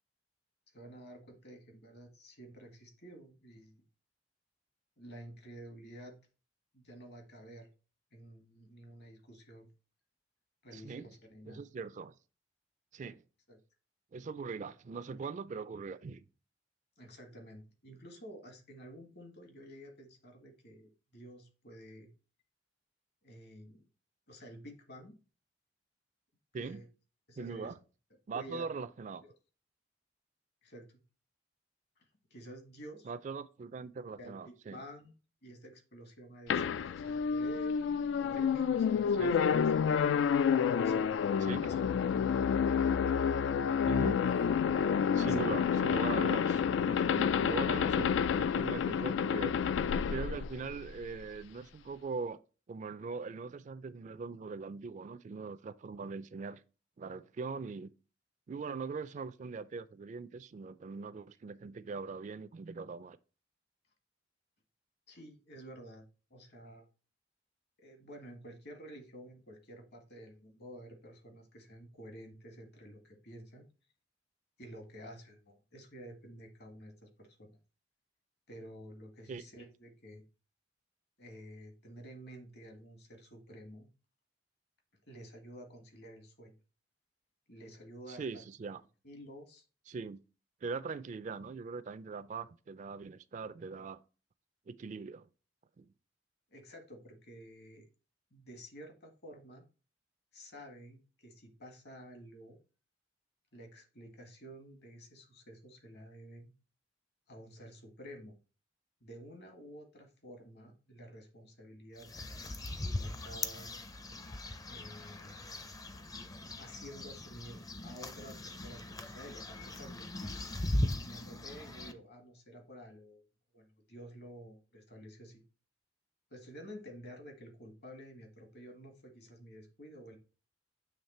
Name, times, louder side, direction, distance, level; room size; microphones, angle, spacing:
voice 1, 0.7-3.8 5.0-6.1 6.7-7.7 8.1-9.7 10.6-11.6 13.5-13.6 17.0-22.1 23.2-23.8 24.3-25.1 26.5-26.8 27.3-27.7 28.3-28.6 29.2-29.3 30.6-30.8 32.3-33.1 34.2-35.1 35.4-39.9 40.7-41.1 41.6-42.2 42.4-42.7 43.5-43.9 45.1-45.4 65.1-66.0 66.3-66.9 67.8-73.6 74.6-77.5 78.5-80.2 81.2-83.9 85.1-86.5 87.5-88.4 89.0-89.6 96.5-97.8 98.3-99.6 100.3-102.6 103.5-106.5 107.3-108.3 109.0-112.1 112.9-113.8 114.7-115.5 116.6-120.1 121.0-123.2 123.5-125.4 126.3-130.2, equal, 60° left, 1.6 m, -51 dB
voice 2, 10.7-11.1 11.5-12.1 12.9-13.2 14.1-16.2 26.5-26.8 27.4-27.8 28.3-29.2 33.0-34.8 39.2-39.4 41.5-41.7 43.8-44.2 45.1-49.5 50.1-52.4 52.7-56.6 57.0-57.9 58.5-63.2 79.3-79.4 88.1-88.8 89.9-90.2 90.6-94.0 94.7-95.3 95.8-95.9, right 4 dB, 45° right, 0.3 m, -41 dB
sound 1, 36.5-51.2, left 7 dB, 85° left, 0.3 m, -29 dB
sound 2, 112.0-121.9, left 1 dB, 20° left, 0.5 m, -39 dB
7.2 x 3.2 x 4.2 m
head